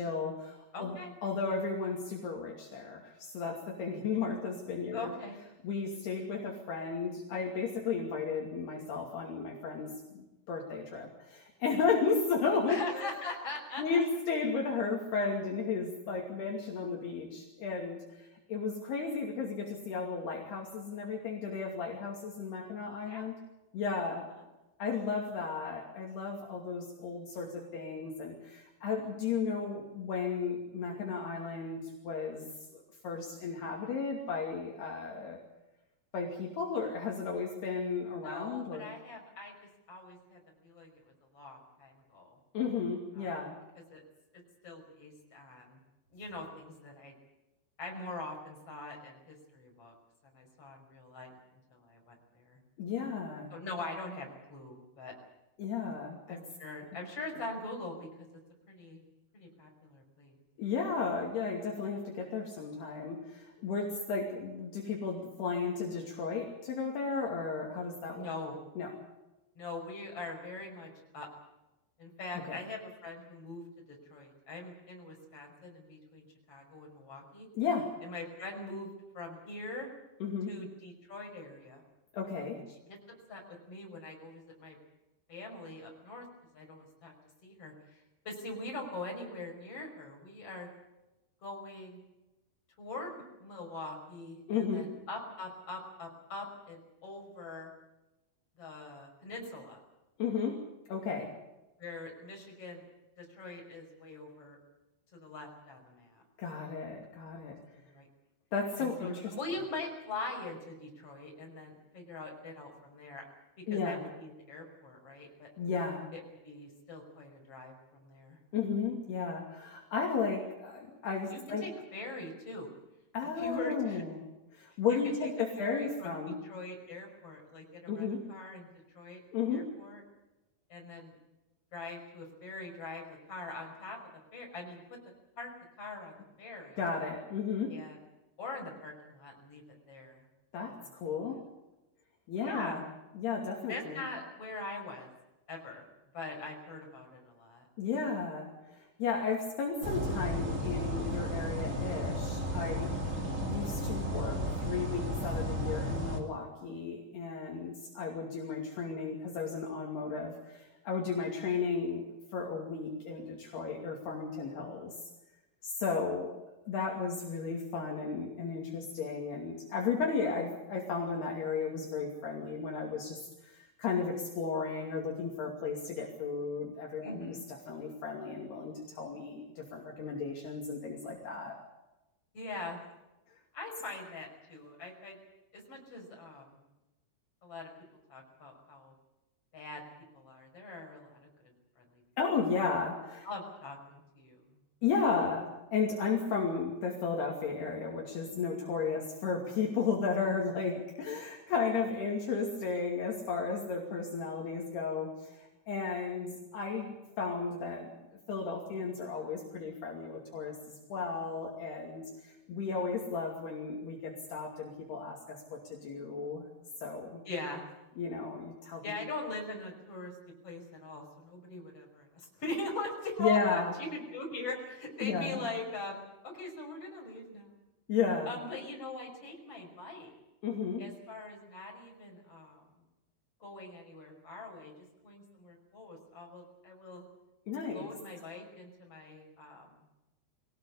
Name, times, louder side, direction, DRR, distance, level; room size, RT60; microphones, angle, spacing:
voice 1, 0.0-1.0 1.2-5.1 5.6-13.1 13.8-23.3 23.7-24.2 24.8-32.5 32.7-35.4 36.1-38.9 42.5-43.5 52.8-53.5 55.6-56.4 60.6-68.3 68.8-68.9 72.5-72.6 77.5-77.9 80.2-80.5 82.1-82.6 94.5-94.9 100.2-100.6 100.9-101.3 106.4-107.5 108.5-109.3 113.7-114.0 115.6-116.1 118.5-121.7 123.1-124.2 124.5-126.4 127.9-128.2 129.3-129.7 136.8-137.7 140.5-141.4 142.3-142.8 143.2-144.0 147.8-162.1 162.3-164.9 165.6-166.3 166.7-181.5 192.2-193.3 194.8-207.9 208.3-216.5 216.8-217.2 218.0-218.9 223.2-223.7 225.0-225.4 227.9-228.3 230.4-230.8 237.5-237.9, left 5 dB, 65° left, 0 dB, 4.5 m, -34 dB
voice 2, 0.7-1.1 4.9-5.4 12.7-14.0 23.0-23.3 38.2-39.5 39.9-42.4 43.2-43.3 43.9-44.0 44.3-45.8 46.1-47.1 47.8-49.9 50.3-51.4 51.7-52.6 53.5-55.1 56.3-58.3 58.7-59.0 59.3-60.4 68.1-68.6 69.6-71.3 72.0-77.5 78.0-79.9 80.5-81.8 82.7-84.8 85.3-86.3 86.5-87.1 87.4-90.7 91.4-92.0 92.8-93.1 93.4-97.7 98.6-99.8 101.8-102.8 103.2-104.6 105.1-106.2 107.4-107.6 107.8-108.1 108.8-113.2 113.7-115.5 116.1-118.4 121.3-122.7 123.4-124.0 124.9-125.3 125.6-128.7 128.9-129.2 129.5-130.0 130.7-131.1 131.7-134.0 134.3-135.0 135.4-135.5 135.8-136.8 137.7-138.0 138.4-140.2 140.8-140.9 142.4-142.8 143.7-145.1 145.5-145.8 146.1-147.6 177.0-177.4 182.3-182.8 183.5-185.2 185.5-186.6 187.4-187.7 188.1-188.9 189.5-189.8 190.1-192.0 193.2-193.8 194.2-194.5 217.3-217.6 218.8-220.1 220.4-226.0 226.2-227.6 228.3-230.1 230.8-232.6 233.4-234.7 235.0-237.0 237.7-239.8, left 2 dB, 35° left, 1 dB, 6.2 m, -42 dB
sound 1, 149.8-156.2, equal, 20° right, 2.5 m, -33 dB
23.5 x 18.0 x 8.5 m, 1.0 s
omnidirectional pair, 5.1 m